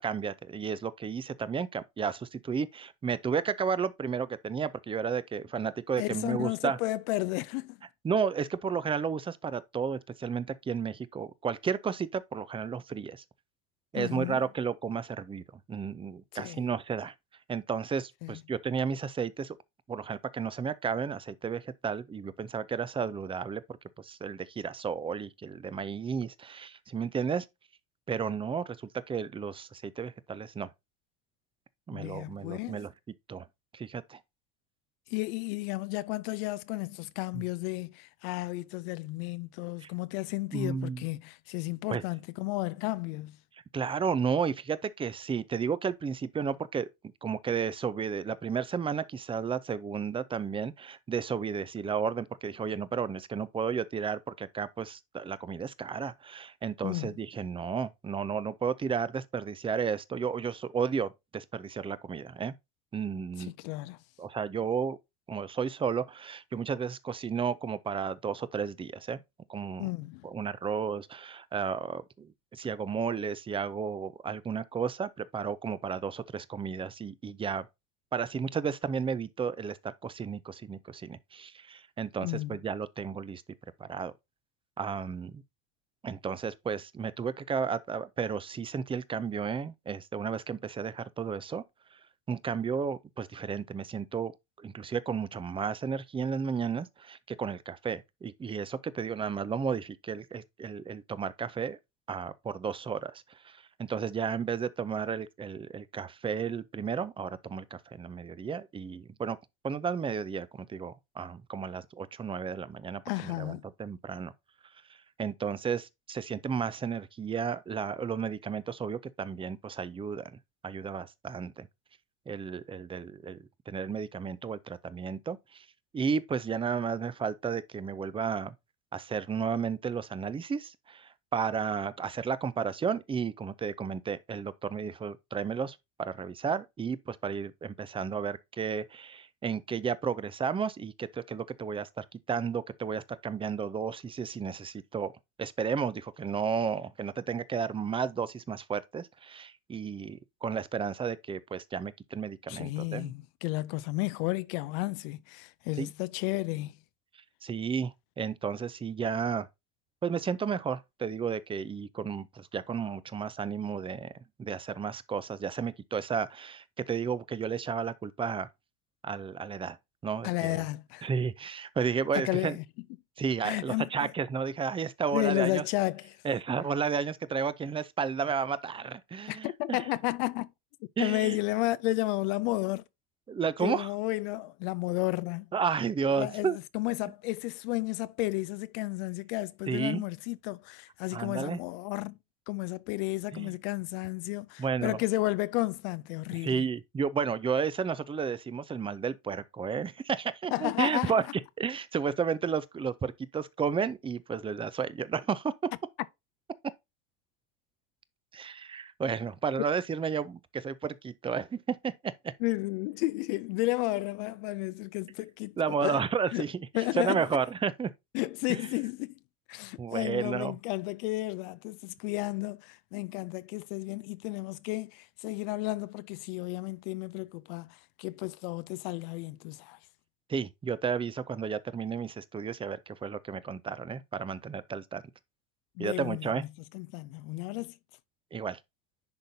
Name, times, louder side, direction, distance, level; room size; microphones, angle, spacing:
voice 1, 0.0-6.8 8.0-13.2 13.9-17.1 17.5-19.6 19.9-27.5 28.1-28.8 29.1-30.7 31.9-32.9 33.3-33.5 33.7-34.2 37.3-37.4 39.8-39.9 40.5-41.0 41.9-42.0 43.7-46.9 47.2-62.5 62.9-63.5 64.2-65.0 65.3-69.2 69.5-69.9 70.2-77.7 78.1-83.4 83.8-84.1 84.8-85.4 86.0-91.6 91.9-92.0 92.3-94.3 94.6-101.8 102.1-109.4 109.6-113.5 113.8-114.3 114.9-120.4 120.6-121.7 122.3-125.7 125.9-128.5 128.9-145.1 145.4-153.1 155.8-155.9 157.4-159.5 160.0-164.1 164.4-168.5 169.0-169.8 170.0-170.6 171.0-172.6 173.2-175.6 176.2-179.9 181.0-181.4 183.3-183.9 185.5-186.6 189.7-190.0 191.1-191.6 193.3-193.5 194.6-195.0 196.3-201.2 201.6-205.5 208.3-212.3 215.6-217.9 218.5-218.7 219.8-220.6 230.3-235.0 235.8-236.4 238.3-238.6, right 6 dB, 20° right, 0.5 m, -33 dB
voice 2, 6.0-7.8 14.0-14.4 16.3-16.6 18.2-18.4 31.9-32.8 35.1-43.4 56.8-57.1 63.4-64.0 69.8-70.3 82.2-82.6 113.1-113.6 152.5-156.8 170.2-171.0 172.1-172.6 173.4-174.1 175.1-176.2 179.3-180.5 181.0-182.8 183.6-185.5 186.2-192.2 192.5-196.7 200.5-201.1 212.4-216.0 216.3-216.4 216.7-217.3 218.1-219.2 219.5-229.8 235.8-236.5 236.7-237.7, left 20 dB, 65° left, 0.5 m, -32 dB
10.5 x 3.8 x 2.7 m
supercardioid pair, 95°, 30 cm